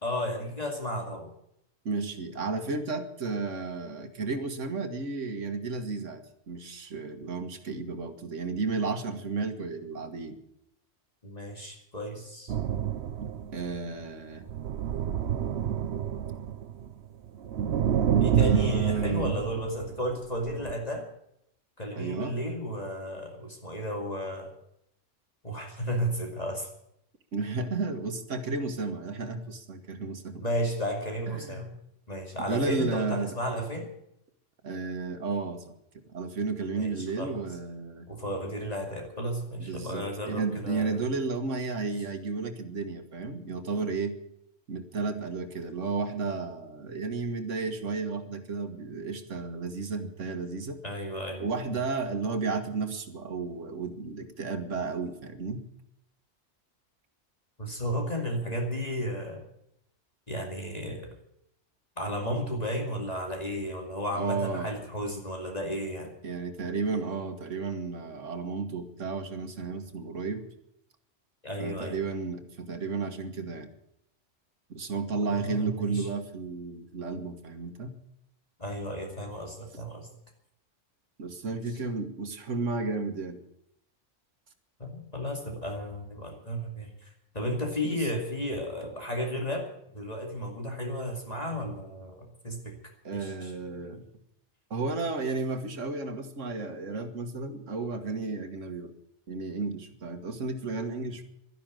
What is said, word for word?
اه يعني كده اسمعها طبعا. ماشي، على فيلم بتاعت آه، كريم أسامة دي، يعني دي لذيذة عادي، مش اللي هو مش كئيبة بقى وبتض- يعني دي من العشرة في المية الكوي- العاديين. ماشي كويس. آه، ايه تاني حلو ولا دول بس؟ انت قلت فواتير العتاب، كلميني أيوه. بالليل و... واسمه ايه ده و... واحنا انا نسيتها اصلا. بص بتاع كريم أسامة. بص بتاع كريم أسامة ماشي بتاع كريم وسام. ماشي على دول فين؟ ال انت قلت هنسمع على فين؟ اه آه، صح كده، على فين وكلميني ماشي بالليل و خلاص. وفواتير العتاب خلاص ماشي، ابقى بالظبط، اجرب يعني يعني كده. دول اللي هم ايه هي- هيجيبوا لك الدنيا، فاهم؟ يعتبر ايه، من التلات ألوان كده، اللي هو واحدة يعني متضايق شوية، واحدة كده قشطة لذيذة، هنتاية لذيذة، ايوه ايوه. وواحدة اللي هو بيعاتب نفسه بقى و- والاكتئاب بقى قوي، فاهمني؟ بس هو كان الحاجات دي آه، يعني على مامته باين ولا على ايه؟ ولا هو عامة حالة اه حزن ولا ده ايه يعني؟ يعني تقريبا اه تقريبا آه، على مامته وبتاع، عشان انا سمعت من قريب، ايوه ايوه. فتقريبا فتقريبا عشان كده يعني. بس هو مطلع اه غل كله بقى ماشي. في, ال... في الألبوم، فاهم انت؟ ايوه ايوه فاهم قصدك فاهم قصدك. بس انا كده كده مسحول معاه جامد يعني. خلاص نبقى نبقى نجرب يعني. طب انت في بس في حاجة غير راب دلوقتي موجودة حلوة اسمعها ولا فيسبك مفيش؟ آه هو انا يعني ما فيش قوي، انا بسمع يا يا راب مثلا او اغاني اجنبي بقى، يعني انجلش بتاع. انت اصلا ليك في الاغاني الانجليش؟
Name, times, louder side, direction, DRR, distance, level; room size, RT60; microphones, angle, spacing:
voice 1, 0.0-1.3 11.2-12.5 18.2-21.1 21.8-24.5 25.4-26.7 30.4-31.7 32.1-33.9 36.7-37.4 38.1-41.1 50.8-51.5 57.6-59.4 60.3-61.2 62.0-66.1 71.4-72.0 75.3-76.1 78.6-80.1 81.7-81.8 84.8-87.1 87.3-89.7 89.9-92.8 93.1-93.5, equal, 35° left, 1 dB, 2.5 m, -33 dB
voice 2, 1.8-10.4 13.2-14.5 18.4-19.4 21.9-22.4 27.3-30.4 31.3-31.7 32.4-33.4 34.6-35.7 36.1-38.1 39.6-44.2 44.7-50.8 51.4-55.6 64.1-64.8 66.2-70.4 71.6-73.7 74.7-78.0 81.2-83.4 87.9-88.0 93.0-94.0 94.7-98.9 99.3-101.2, right 4 dB, 90° right, 7 dB, 1.9 m, -33 dB
sound 1, 12.5-13.8 14.5-16.9 17.2-20.1 20.5-20.7, right 9 dB, 65° right, 1.0 m, -28 dB
12.0 x 11.5 x 9.0 m, 0.77 s
omnidirectional pair, 1.2 m